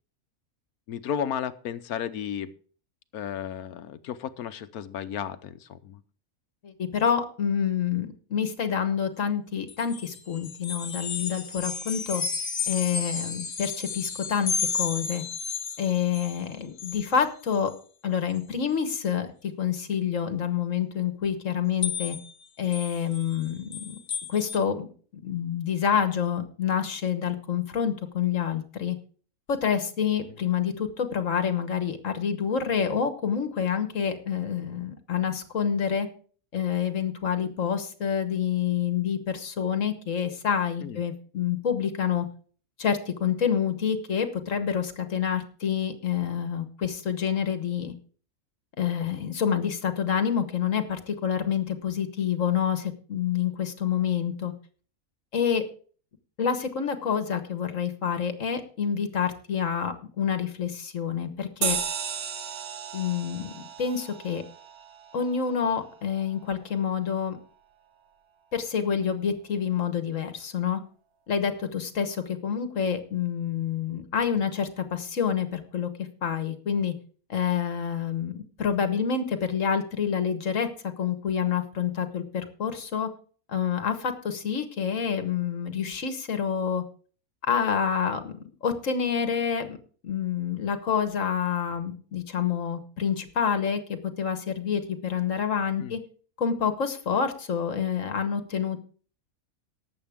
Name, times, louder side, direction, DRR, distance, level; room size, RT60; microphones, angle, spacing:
voice 1, 0.9-2.5 3.1-6.0 40.8-41.0 95.8-95.9, left 8 dB, 85° left, 12 dB, 1.3 m, -33 dB
voice 2, 6.6-12.2 12.7-15.2 15.8-17.7 18.0-22.2 22.6-24.0 24.3-24.9 25.2-29.0 29.5-36.1 36.5-42.3 42.8-47.9 48.8-54.5 55.3-55.6 56.4-61.8 62.9-63.5 63.8-64.4 65.1-67.4 68.5-70.8 71.3-77.0 77.3-83.1 83.5-86.8 87.4-89.8 90.0-96.0 96.4-98.8, left 7 dB, 60° left, 8 dB, 1.6 m, -27 dB
sound 1, 9.7-16.4 16.8-17.1 17.5-17.7 18.4-18.5 21.8-22.3 22.7-24.6, left 5 dB, 40° left, 1.1 m, -33 dB
sound 2, 61.6-66.5, right 7 dB, 80° right, 1.5 m, -35 dB
19.0 x 7.8 x 3.5 m, 0.43 s
omnidirectional pair, 1.5 m